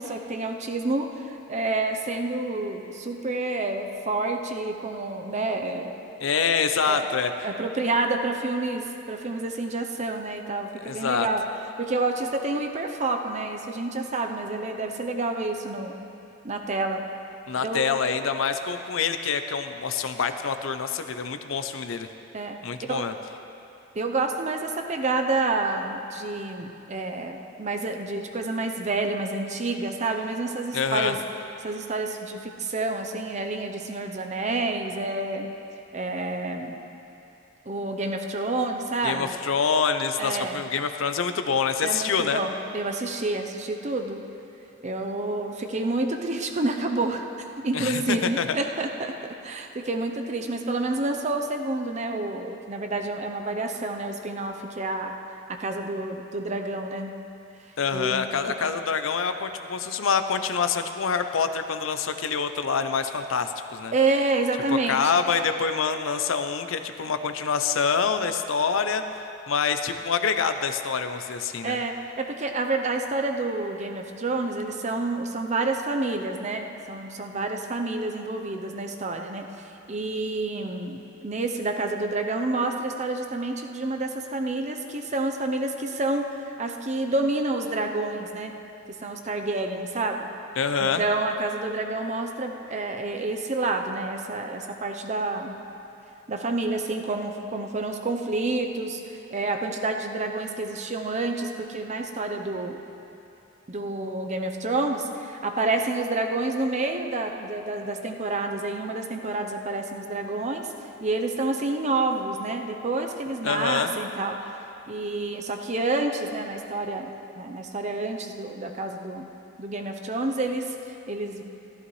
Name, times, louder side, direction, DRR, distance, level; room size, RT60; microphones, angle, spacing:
voice 1, 0.0-6.0 6.8-7.0 7.4-11.5 11.8-15.9 16.4-17.0 17.6-17.9 22.3-22.6 22.9-23.1 23.9-31.2 31.6-35.5 35.9-36.8 37.7-39.3 40.2-40.6 41.8-44.2 44.8-47.3 47.6-49.1 49.4-55.1 55.5-57.1 57.9-58.4 63.9-65.0 71.6-88.5 88.9-90.3 90.8-95.5 96.3-102.8 103.7-110.7 111.0-114.5 114.9-119.3 119.6-121.4, right 2 dB, 35° right, 4 dB, 0.7 m, -29 dB
voice 2, 6.2-7.3 10.8-11.3 17.5-22.1 22.6-23.1 30.7-31.2 39.0-42.4 47.7-48.5 57.8-63.9 64.9-69.0 69.5-71.8 90.6-91.0 113.4-113.9, left 6 dB, 85° left, 9 dB, 0.6 m, -26 dB
14.0 x 13.5 x 3.2 m, 2.8 s
head